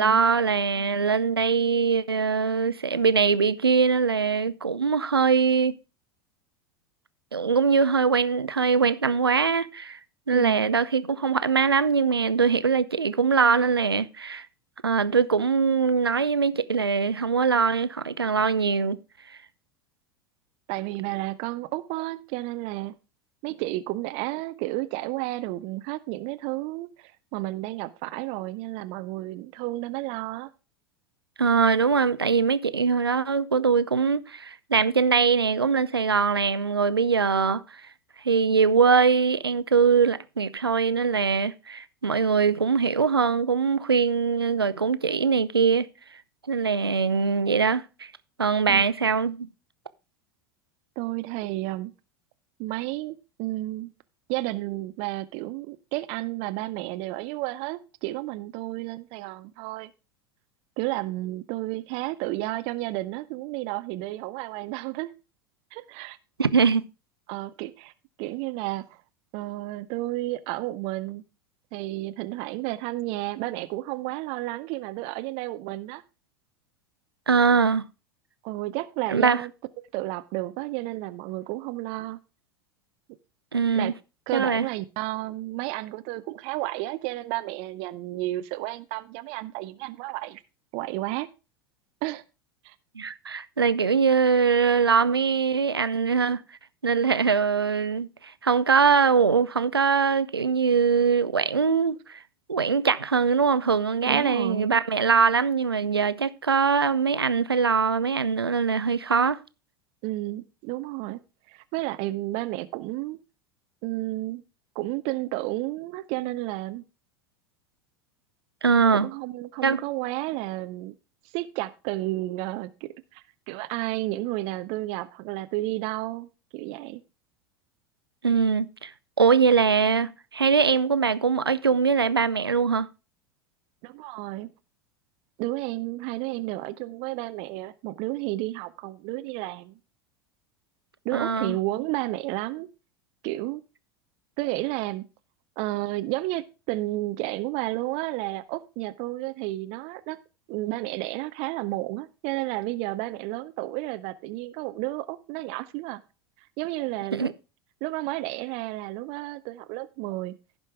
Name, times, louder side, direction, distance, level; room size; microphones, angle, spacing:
voice 1, 0.0-5.7 7.3-10.0 10.3-14.5 14.8-19.0 31.4-37.6 38.2-45.9 46.5-48.1 48.4-49.5 66.4-66.8 77.3-77.8 79.1-79.4 83.5-83.9 84.3-84.7 93.0-96.4 96.8-102.2 102.5-109.4 118.6-119.1 119.6-119.8 128.2-128.9 129.2-132.9 141.1-141.6 157.1-157.3, right 5 dB, 85° right, 0.6 m, -22 dB
voice 2, 10.3-10.7 20.7-22.9 23.4-30.5 48.7-48.9 51.0-51.9 52.6-53.9 54.3-59.9 60.8-65.1 65.7-66.2 67.3-67.9 68.2-69.0 69.3-71.2 71.7-76.0 78.4-79.5 79.9-82.2 83.7-83.9 84.3-90.4 90.7-91.3 92.0-92.2 92.6-92.7 104.1-104.8 110.0-111.2 111.5-113.2 113.8-114.4 114.7-116.8 118.9-120.9 121.3-127.0 133.8-134.5 135.4-139.8 141.0-142.7 143.2-143.6 144.4-145.0 145.6-150.2 150.5-156.0 156.6-157.3 157.8-160.3, right 18 dB, 50° right, 0.7 m, -32 dB
16.0 x 5.3 x 3.5 m
figure-of-eight pair, 80°, 12 cm